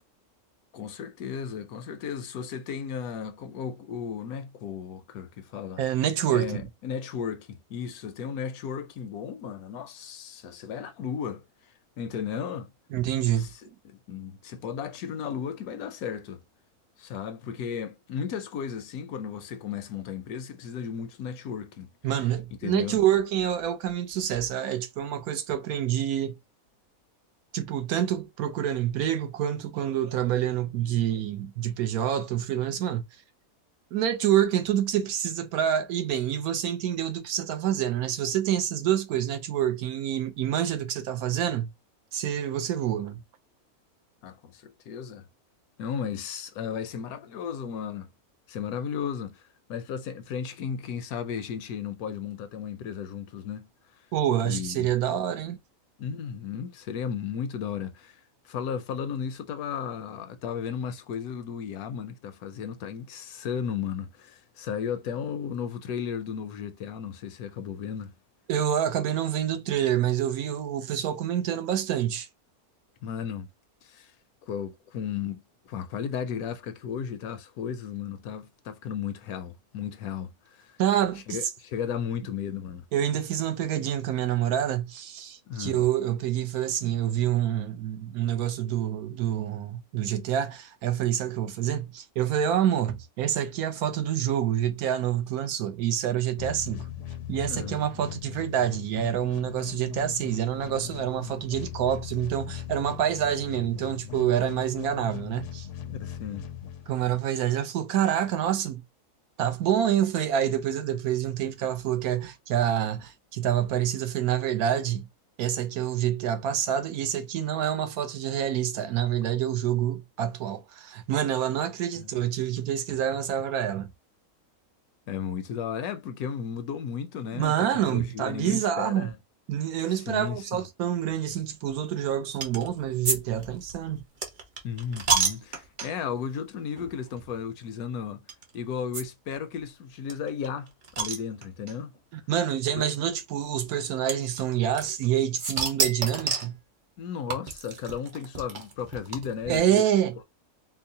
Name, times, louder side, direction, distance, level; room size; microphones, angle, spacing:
voice 1, 0.7-5.8 6.3-11.4 12.0-12.7 13.4-16.4 17.0-21.9 22.6-23.0 44.2-45.3 45.8-48.1 48.5-49.4 49.7-53.7 54.4-54.9 56.0-58.2 58.4-68.1 73.0-73.5 73.8-74.1 74.5-80.8 81.3-82.8 85.5-85.8 97.5-97.8 105.9-106.5 119.2-119.3 122.0-122.1 125.1-129.1 129.9-130.6 134.6-138.2 138.5-141.9 142.7-142.8 147.0-149.8, left 7 dB, 80° left, 1.1 m, -34 dB
voice 2, 5.8-6.7 12.9-13.5 22.0-26.4 27.5-33.0 33.9-41.7 42.1-43.2 54.1-55.6 68.5-72.3 80.8-81.4 82.9-96.9 97.3-105.7 106.9-108.8 109.4-115.1 115.4-123.9 127.3-129.1 129.5-134.0 142.3-146.6 149.5-150.1, right 10 dB, 75° right, 1.1 m, -27 dB
sound 1, 96.4-107.3, left 10 dB, 65° left, 0.8 m, -39 dB
sound 2, 132.4-132.7 133.1-133.2 133.4-136.1 136.8-136.9 137.2-137.3 138.3-138.4 138.9-139.0 139.3-139.4 139.6-139.7 140.1-141.7 142.6-142.7 144.1-145.1 145.4-146.6 147.3-149.6, right 4 dB, 40° right, 0.8 m, -29 dB
4.4 x 2.1 x 2.7 m
omnidirectional pair, 1.6 m